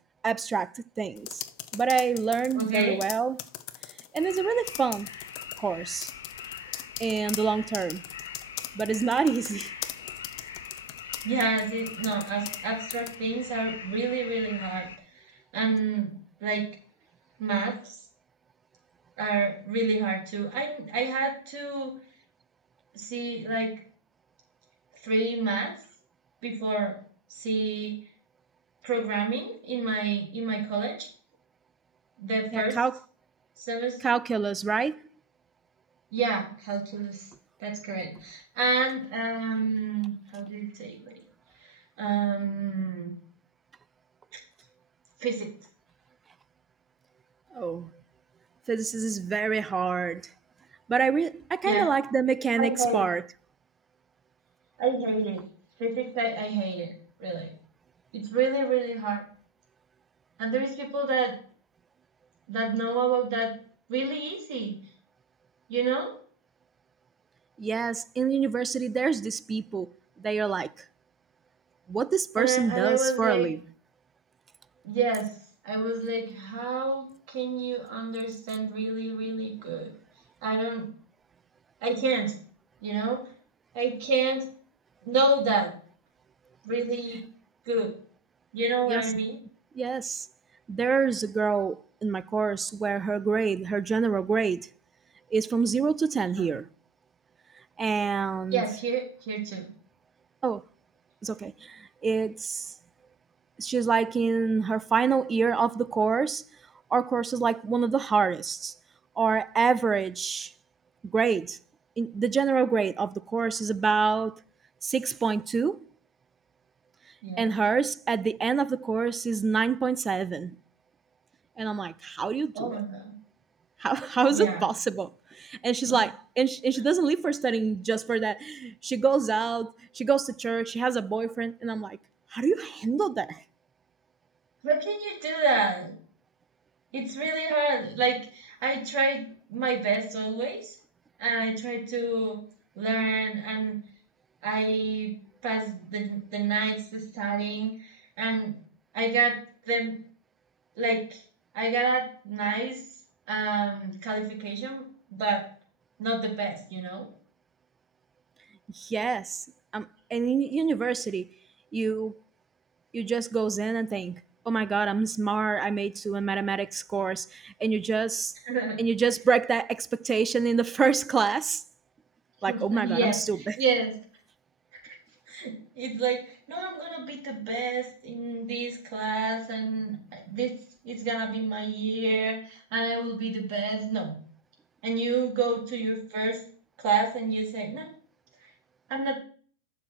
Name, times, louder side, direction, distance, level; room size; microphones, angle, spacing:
voice 1, 0.2-1.4 1.7-3.4 4.1-5.1 5.6-6.1 7.0-8.0 8.7-9.7 32.5-32.9 34.0-35.0 47.5-47.9 48.7-50.3 50.9-53.2 67.6-69.9 70.2-70.7 71.9-73.6 88.9-89.0 89.7-90.3 90.7-94.7 95.3-96.7 97.8-98.7 100.4-100.6 101.2-102.7 103.6-106.4 106.9-108.7 109.2-110.5 111.0-111.6 112.0-114.4 114.8-115.8 117.4-120.5 121.6-122.8 123.8-132.0 132.3-133.4 158.7-159.4 159.7-161.3 161.7-162.2 162.9-168.3 168.8-171.6 172.4-173.6, right 5 dB, 20° right, 0.4 m, -27 dB
sound 1, 1.2-4.4 4.7-5.6 6.0-12.6 12.9-13.1, left 14 dB, 45° left, 0.8 m, -39 dB
voice 2, 2.6-3.0 11.2-14.9 15.5-16.6 17.4-18.0 19.2-21.9 22.9-23.7 25.0-25.7 26.4-27.0 27.3-28.0 28.8-31.1 32.2-32.8 33.6-34.0 36.1-37.3 37.6-41.1 41.6-43.1 45.2-45.5 51.6-51.8 52.6-53.0 54.8-55.4 55.8-56.9 57.2-57.5 58.1-59.2 60.4-61.3 62.5-63.5 63.9-64.7 65.7-66.2 72.4-73.5 74.8-75.3 75.6-79.9 80.4-80.9 81.8-82.4 82.8-83.2 83.7-84.4 85.0-85.7 86.6-87.2 87.7-87.9 88.5-89.4 96.4-96.5 98.5-99.7 117.2-117.5 122.6-123.1 124.3-124.6 125.9-126.0 134.6-135.9 136.9-140.8 141.2-142.4 142.8-143.8 144.4-145.1 145.4-148.6 148.9-149.4 149.7-149.9 150.8-151.2 151.5-152.8 153.3-155.4 156.0-157.1 168.4-168.8 172.5-173.2 173.6-173.9 175.3-180.6 180.8-184.2 184.8-186.4 186.8-187.9 188.9-189.2, right 4 dB, 55° right, 3.7 m, -28 dB
sound 2, 4.2-15.0, left 7 dB, 75° left, 1.0 m, -42 dB
7.2 x 6.0 x 6.3 m
hypercardioid pair, 110°, 0 cm